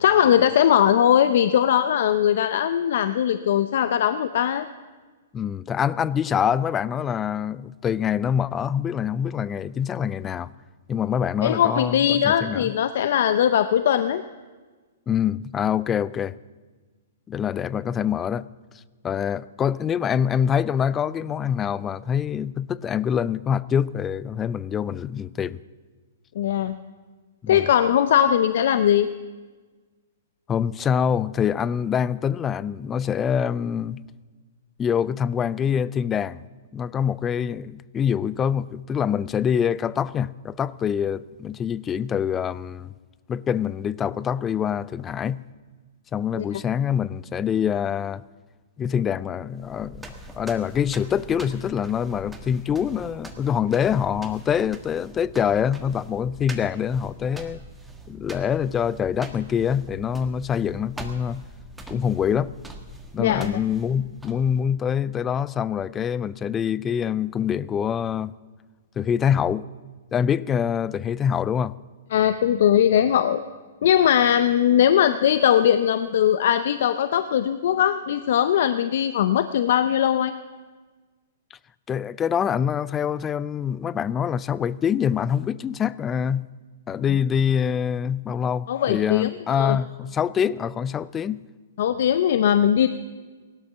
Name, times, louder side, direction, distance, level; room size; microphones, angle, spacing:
voice 1, 0.0-4.7 11.4-14.2 26.4-26.7 27.5-29.1 46.4-46.5 63.2-63.6 72.1-73.4 73.8-80.3 88.7-89.3 89.5-89.8 91.8-92.9, left 10 dB, 65° left, 0.6 m, -20 dB
voice 2, 5.3-10.5 10.9-12.7 15.1-16.4 17.3-18.5 19.0-25.6 27.4-27.7 30.5-34.0 34.8-36.4 36.7-42.9 43.3-45.4 46.1-48.2 48.8-57.6 58.1-61.4 61.9-62.5 63.1-68.3 69.0-69.7 70.1-71.7 81.9-86.5 86.9-91.4, left 8 dB, 20° left, 0.4 m, -25 dB
sound 1, 49.5-64.7, right 1 dB, 5° right, 1.4 m, -43 dB
17.0 x 12.0 x 6.9 m
hypercardioid pair, 140°, 0 cm